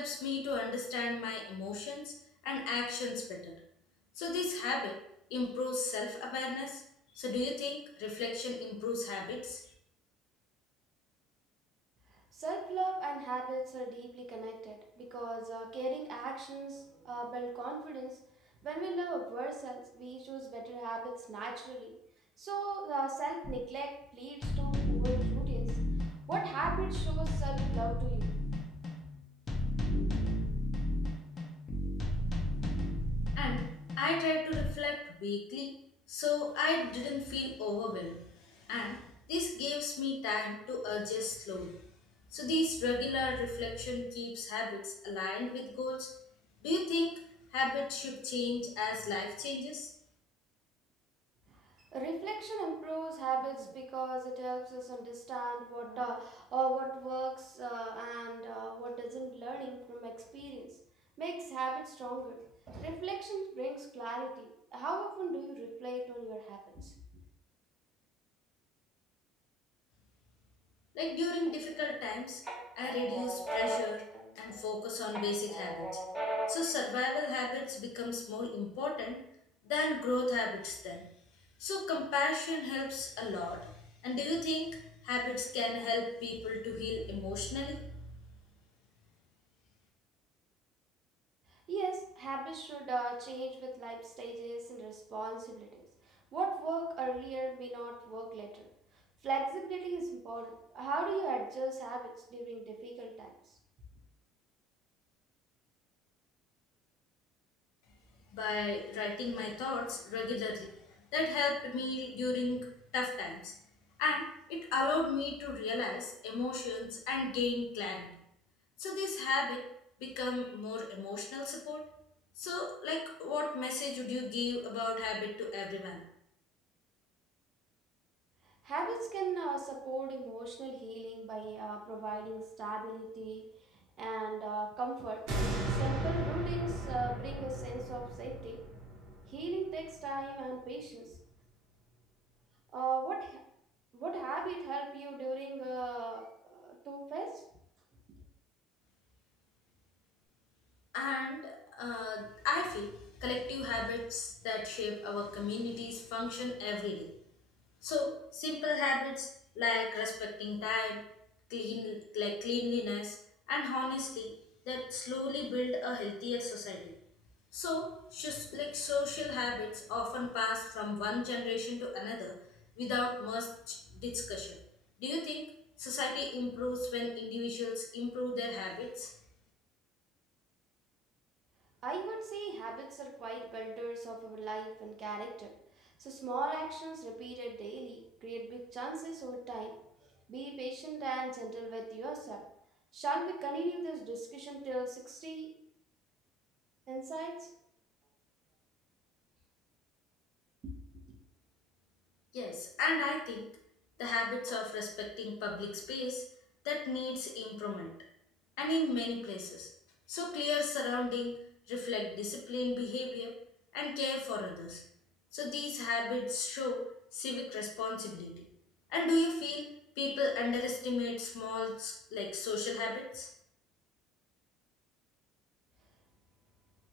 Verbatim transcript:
helps me to understand my emotions and actions better. So, this habit improves self awareness. So, do you think reflection improves habits? Self love and habits are deeply connected because uh, caring actions uh, build confidence. When we love ourselves, we choose better habits naturally. So, uh, self neglect leads to poor routines. What habit shows self love to you? And I tried to reflect weekly so I didn't feel overwhelmed. And this gives me time to adjust slowly. So, this regular reflection keeps habits aligned with goals. Do you think habits should change as life changes? Reflection improves habits because it helps us understand what uh, uh, what works uh, and uh, what doesn't. Learning from experience makes habits stronger. Reflection brings clarity. How often do you reflect on your habits? Like during difficult times, I reduce pressure and focus on basic habits. So survival habits becomes more important than growth habits then. So compassion helps a lot. And do you think habits can help people to heal emotionally? Yes, habits should uh, change with life stages and responsibilities. What work earlier may not work later. Flexibility is important. How do you adjust habits during difficult times? By writing my thoughts regularly. That helped me during tough times. And it allowed me to realize emotions and gain clarity. So this habit become more emotional support. So like what message would you give about habit to everyone? Habits can uh, support emotional healing by uh, providing stability and uh, comfort. Simple routines uh, bring a sense of safety. Healing takes time and patience. Uh, what what habit help you during uh, two phase? And uh, I feel collective habits that shape our communities function every day. So simple habits like respecting time, clean like cleanliness and honesty that slowly build a healthier society. So just like social habits often pass from one generation to another without much discussion. Do you think society improves when individuals improve their habits? I would say habits are quite builders of our life and character. So small actions repeated daily create big chances over time. Be patient and gentle with yourself. Shall we continue this discussion till sixty insights? Yes, and I think the habits of respecting public space that needs improvement and in many places. So clear surrounding reflect disciplined behavior and care for others. So these habits show civic responsibility. And do you feel people underestimate small like social habits?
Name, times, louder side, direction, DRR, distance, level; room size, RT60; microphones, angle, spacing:
voice 1, 0.0-2.1 2.4-3.5 4.2-5.0 5.3-6.8 7.1-9.6 32.0-32.1 33.1-33.6 34.0-35.7 36.1-41.8 42.3-46.1 46.6-47.1 47.5-49.9 70.9-72.4 72.8-74.0 74.4-76.0 76.5-79.2 79.6-81.0 81.6-88.1 108.3-110.7 111.1-112.7 112.9-113.5 114.0-118.2 118.8-119.6 120.0-121.9 122.4-126.0 150.9-157.1 157.8-159.3 159.5-161.0 161.5-163.2 163.5-164.3 164.7-166.9 167.5-172.4 172.8-174.6 175.0-175.4 175.8-179.1 202.3-203.5 204.0-206.2 206.6-207.9 208.6-209.7 210.1-211.4 211.7-213.3 213.7-214.8 215.3-216.8 217.1-218.4 218.9-219.7 220.0-223.3, left 3 dB, 85° left, 1 dB, 0.6 m, -35 dB
voice 2, 12.3-18.2 18.6-21.9 22.4-25.7 26.3-28.3 51.9-60.7 61.2-66.9 91.7-98.7 99.2-103.3 128.6-133.4 134.0-135.2 135.7-138.6 139.3-141.2 142.7-143.4 143.9-147.4 181.8-189.8 190.3-192.4 192.9-195.5 196.9-197.5 200.6-200.7 201.1-201.2, right 3 dB, 40° right, 2 dB, 0.6 m, -38 dB
sound 1, 23.4-23.5 24.4-34.7, left 1 dB, 30° left, 0.6 m, -33 dB
sound 2, 71.5-72.0 72.5-74.7 75.1-76.7, right 1 dB, 10° right, 0.7 m, -38 dB
sound 3, 135.3-140.4 140.8-140.9, right 1 dB, 80° right, 1.0 m, -36 dB
3.1 x 2.2 x 2.7 m, 0.73 s
cardioid pair, 135°, 0 cm